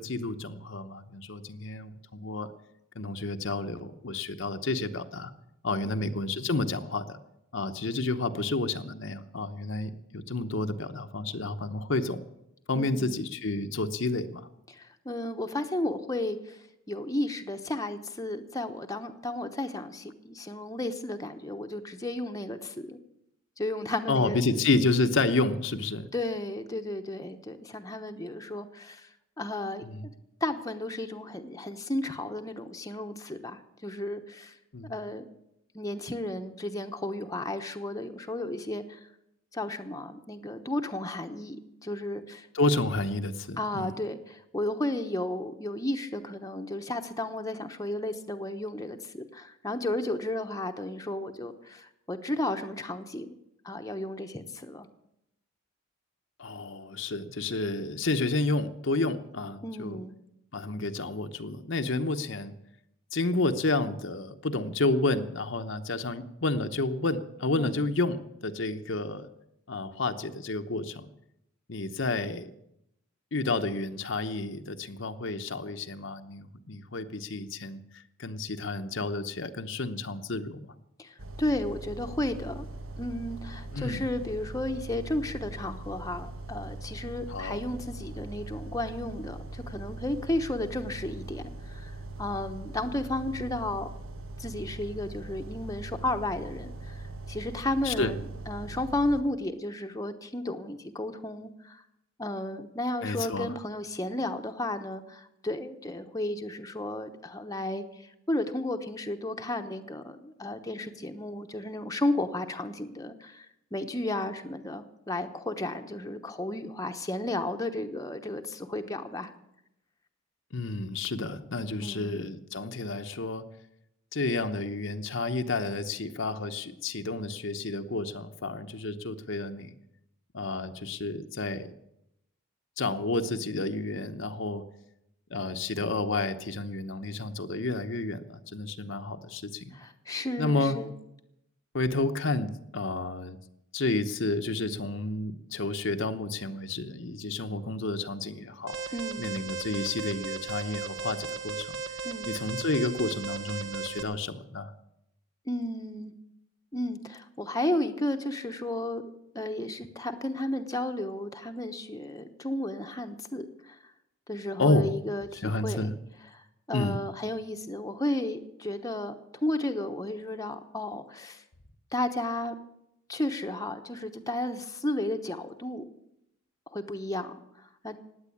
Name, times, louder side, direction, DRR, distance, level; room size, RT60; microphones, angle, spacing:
voice 1, 0.0-2.5 2.9-5.3 5.6-7.2 7.5-12.2 12.7-14.5 24.1-26.1 29.8-30.1 34.7-35.0 42.5-43.9 56.4-60.0 60.5-62.6 63.1-69.3 69.7-71.1 71.7-72.5 73.3-77.8 78.2-80.7 83.7-84.0 87.3-87.6 97.8-98.1 103.0-103.5 120.5-123.4 124.1-129.7 130.3-131.7 132.8-134.6 135.3-139.7 140.4-140.8 141.7-143.4 143.7-148.8 149.2-151.8 152.3-154.7 164.6-164.9 165.4-165.9 166.7-167.0, left 2 dB, 65° left, 7 dB, 0.9 m, -30 dB
voice 2, 12.7-13.2 14.7-23.0 23.6-24.4 26.1-29.1 29.4-29.8 30.4-34.6 34.9-35.2 35.7-39.0 39.5-42.5 43.6-53.3 53.6-54.9 59.6-60.1 67.6-67.8 81.0-82.7 83.0-91.9 92.2-93.9 94.4-101.8 102.2-113.5 113.7-119.3 121.8-122.2 139.7-140.9 148.9-149.3 152.0-152.3 155.5-156.1 156.7-159.0 159.3-163.8 164.3-165.9 166.3-169.1 169.4-171.4 171.9-172.5 173.1-175.8 176.7-178.0, left 1 dB, 15° left, 5 dB, 0.9 m, -33 dB
sound 1, 81.2-99.2, right 2 dB, 90° right, 1.4 m, -41 dB
Alarm, 148.7-154.0, right 5 dB, 65° right, 1.4 m, -36 dB
17.0 x 9.6 x 8.5 m, 0.81 s
head